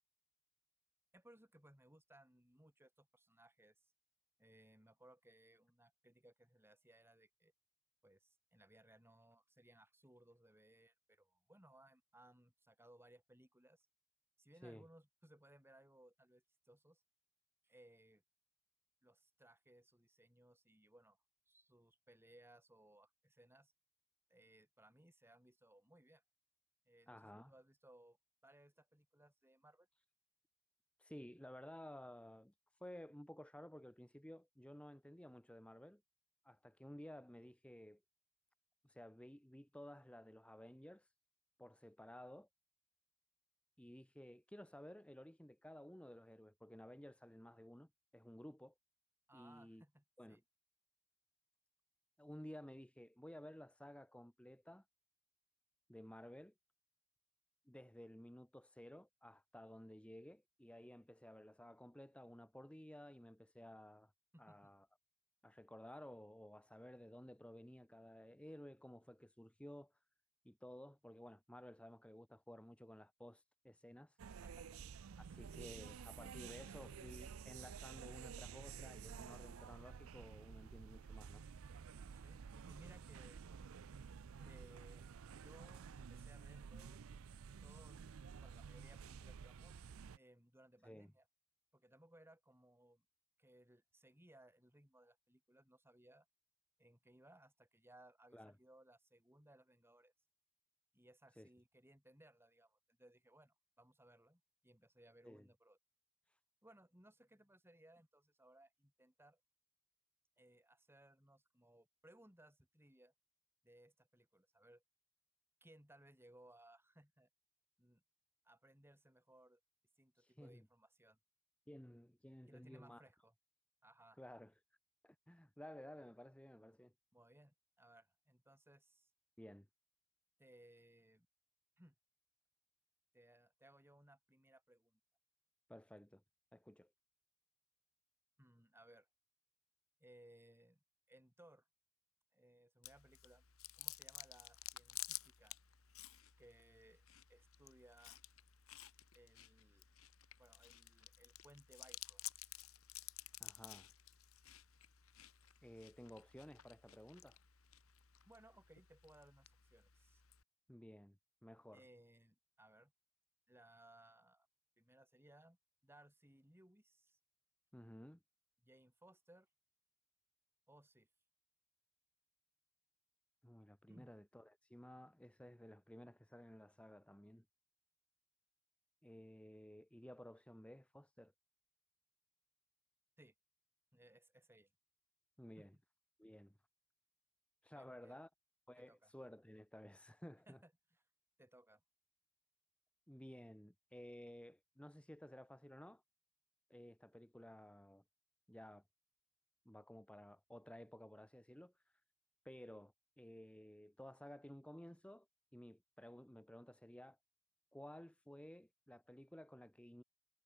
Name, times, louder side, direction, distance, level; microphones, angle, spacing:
voice 1, 1.1-3.7 4.4-7.5 8.0-13.9 14.4-17.0 17.6-18.2 19.0-21.2 21.5-23.7 24.3-26.2 26.9-28.2 28.4-29.9 49.3-50.4 64.3-64.7 74.4-74.8 75.5-75.9 82.1-83.4 84.4-85.1 85.4-87.1 87.6-91.2 91.7-93.0 93.4-96.3 96.8-100.1 100.9-105.8 106.6-109.4 110.4-113.1 113.6-114.8 115.6-117.3 117.8-118.0 118.4-119.6 120.0-121.2 122.5-123.3 123.8-124.2 127.1-129.1 130.4-131.3 131.8-131.9 133.1-135.0 138.4-139.1 140.0-140.8 141.1-141.6 142.3-143.4 143.7-145.6 146.4-147.0 147.3-148.2 149.1-149.8 150.4-152.6 158.2-160.2 161.7-162.9 163.5-164.5 164.8-165.6 165.8-167.2 168.6-169.5 170.7-171.1 173.9-174.1 183.2-183.3 183.9-184.7 185.6-185.8 187.7-188.2 188.8-189.1 190.5-191.0 191.4-191.8, right 1 dB, 10° right, 4.9 m, -65 dB
voice 2, 27.1-27.5 31.0-36.0 36.4-38.0 38.8-41.1 41.6-42.5 43.8-48.7 49.3-49.8 50.2-50.4 52.2-54.8 55.9-56.5 57.6-64.1 64.4-64.9 65.4-69.9 70.4-74.2 75.3-81.4 90.8-91.1 98.3-98.5 101.4-101.5 105.3-105.5 106.3-106.4 120.1-120.7 121.7-123.0 124.2-124.5 125.0-126.9 129.4-129.7 135.7-136.2 136.5-136.9 153.4-153.9 155.6-157.4 160.7-161.8 167.7-168.2 173.4-177.4 179.0-181.3 185.4-185.7 186.2-186.6 187.6-188.3 188.7-190.6 193.1-196.0 196.7-198.0 198.5-198.8 199.6-202.0 202.4-205.3 205.5-207.2 207.7-210.0, equal, 5° left, 1.2 m, -55 dB
sound 1, 74.2-90.2, right 6 dB, 75° right, 0.5 m, -52 dB
Chewing mastication, 142.8-160.4, left 15 dB, 85° left, 1.7 m, -54 dB
head